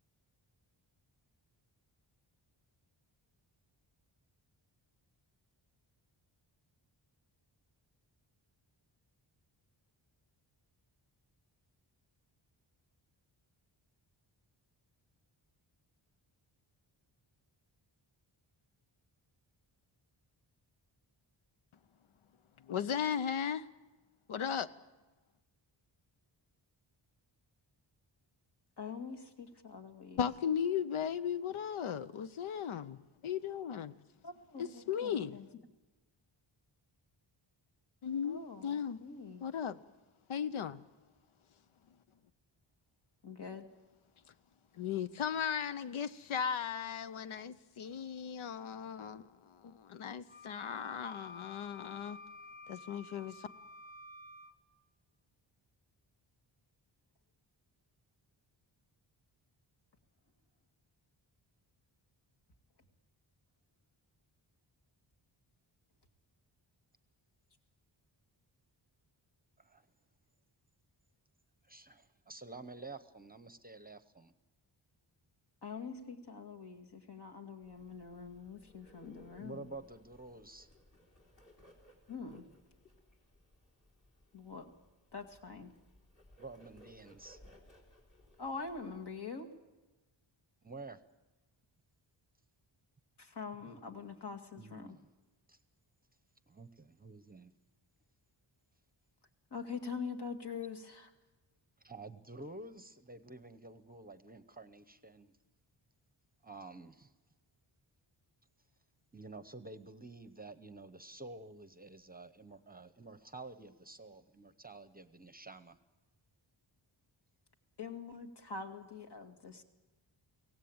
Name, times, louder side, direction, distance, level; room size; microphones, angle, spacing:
voice 1, 22.7-23.7 24.3-24.7 30.2-33.9 34.6-35.4 38.0-39.0 39.4-39.8 40.3-40.8 44.7-52.2 52.7-53.5, left 8 dB, 90° left, 0.8 m, -36 dB
voice 2, 28.8-30.2 34.2-35.5 38.2-39.4 43.2-43.7 75.6-79.7 82.1-82.5 84.3-84.7 85.1-85.7 88.4-89.5 93.2-94.9 99.5-101.1 117.8-119.6, left 5 dB, 55° left, 2.2 m, -44 dB
Wind instrument woodwind instrument, 50.3-54.5, left 2 dB, 20° left, 1.3 m, -51 dB
voice 3, 71.7-74.3 79.4-80.7 86.4-87.4 90.6-91.0 94.6-95.1 95.5-95.6 96.5-97.5 101.8-105.3 106.4-107.1 109.1-115.8, right 3 dB, 20° right, 0.8 m, -50 dB
Bird, 77.6-89.2, left 1 dB, 40° left, 4.2 m, -63 dB
24.0 x 17.5 x 8.7 m
wide cardioid pair, 175°, 47 cm